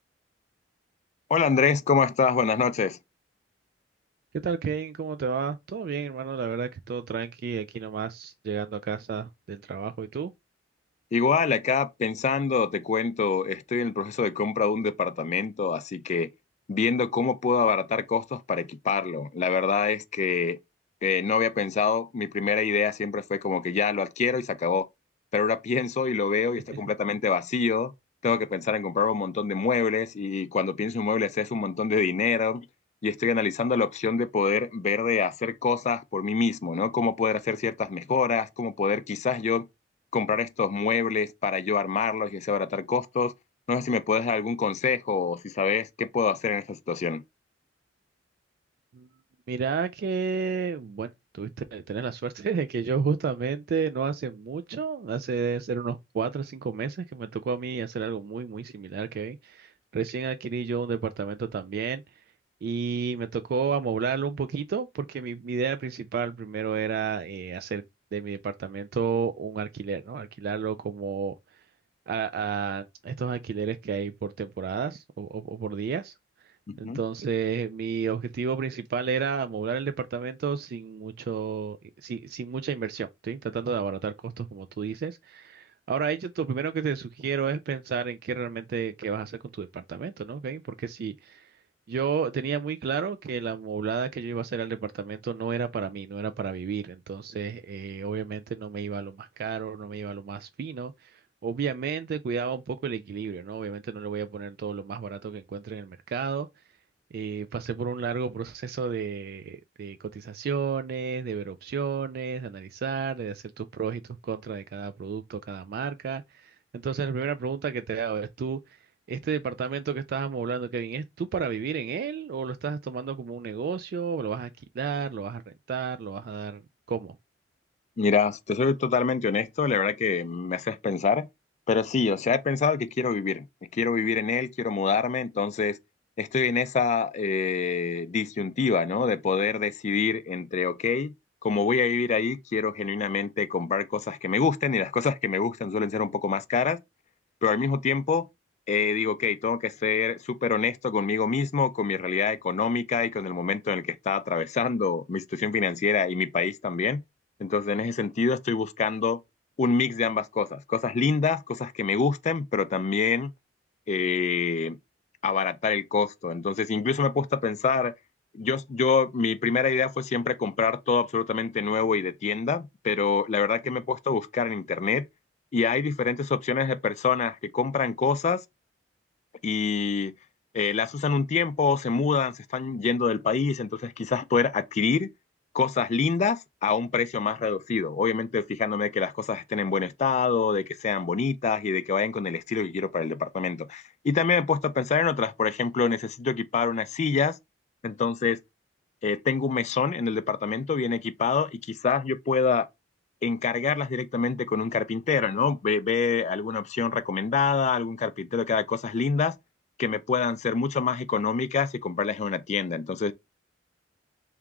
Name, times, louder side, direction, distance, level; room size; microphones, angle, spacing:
voice 1, 1.3-3.0 11.1-16.3 16.7-20.6 21.0-24.9 25.3-27.9 28.2-32.7 33.0-39.7 40.1-43.3 43.7-47.2 76.7-77.0 128.0-131.3 131.7-135.8 136.2-141.1 141.4-146.8 147.4-148.3 148.7-157.0 157.4-159.2 159.6-163.3 163.9-164.8 165.2-167.9 168.3-175.1 175.5-178.4 179.4-180.1 180.5-185.1 185.5-197.4 197.8-198.4 199.0-202.7 203.2-209.4 209.8-213.1, left 5 dB, 40° left, 0.3 m, -26 dB
voice 2, 4.3-10.3 26.7-26.8 48.9-49.1 49.5-62.2 62.6-67.8 68.1-71.7 72.1-76.1 76.4-91.6 91.9-106.5 107.1-118.8 119.1-126.6 126.9-127.2, right 6 dB, 60° right, 0.3 m, -31 dB
3.5 x 2.9 x 3.6 m
head